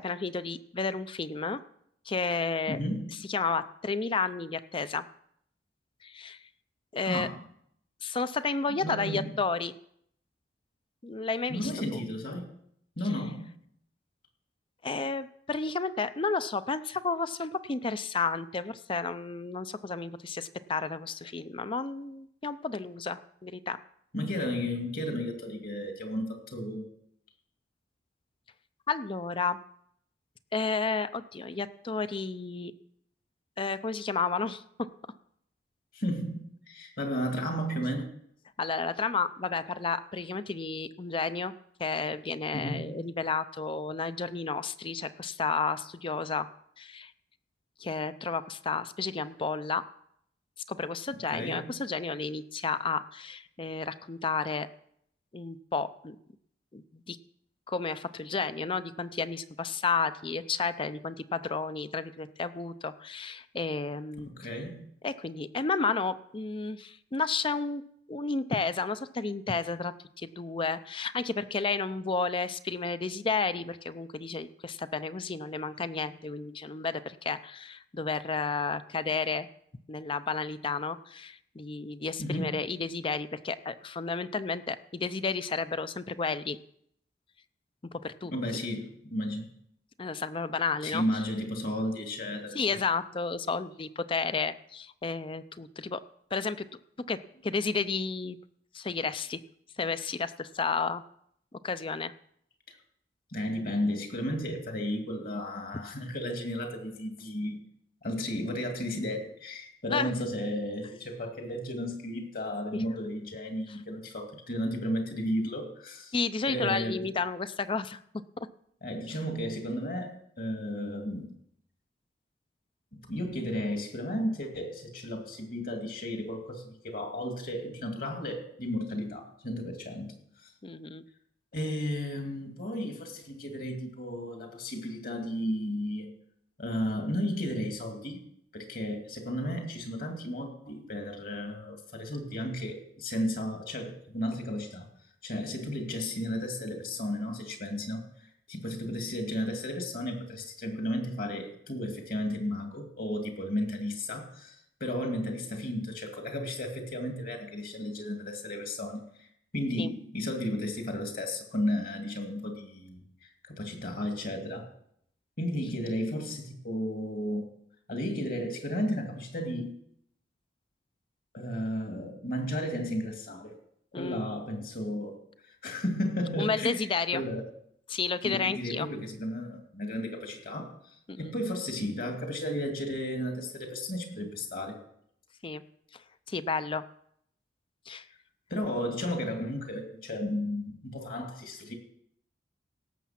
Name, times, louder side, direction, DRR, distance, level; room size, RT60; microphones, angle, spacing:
voice 1, 0.0-1.6 2.1-2.8 3.3-5.0 6.0-6.4 6.9-7.3 8.0-9.7 11.0-12.0 14.8-23.8 28.9-29.6 30.5-32.7 33.6-34.6 38.6-41.5 41.8-46.5 46.8-47.1 47.8-49.8 50.7-54.7 55.3-56.2 56.7-57.2 57.7-64.3 65.0-67.8 68.1-79.5 79.9-86.6 88.0-88.3 90.0-91.0 92.5-96.0 96.3-96.7 97.1-98.4 98.7-99.4 99.8-101.0 101.6-102.1 109.9-110.1 116.1-118.0 118.4-118.5 130.6-131.0 159.8-159.9 173.9-174.2 176.4-177.2 177.9-178.9 181.1-181.3 185.4-185.6 185.9-186.0 186.3-186.8 187.9-188.1, left 4 dB, 30° left, 14 dB, 0.5 m, -32 dB
voice 2, 2.7-3.2 7.0-7.4 8.7-9.3 11.5-12.5 13.0-13.6 24.1-26.9 35.9-38.1 42.5-43.1 51.1-51.8 64.2-64.9 82.2-82.6 88.3-89.5 90.8-92.8 102.7-102.8 103.3-107.6 108.0-116.1 116.5-117.0 118.8-121.3 122.9-130.1 130.4-130.5 131.5-136.1 136.6-138.2 138.5-144.9 145.2-148.0 148.5-159.3 159.5-164.7 165.4-167.5 167.9-169.7 171.3-173.5 174.0-175.2 175.4-177.4 178.2-180.7 181.2-184.8 188.5-191.7, equal, 55° left, 3 dB, 2.4 m, -34 dB
17.0 x 7.3 x 5.8 m, 0.70 s
head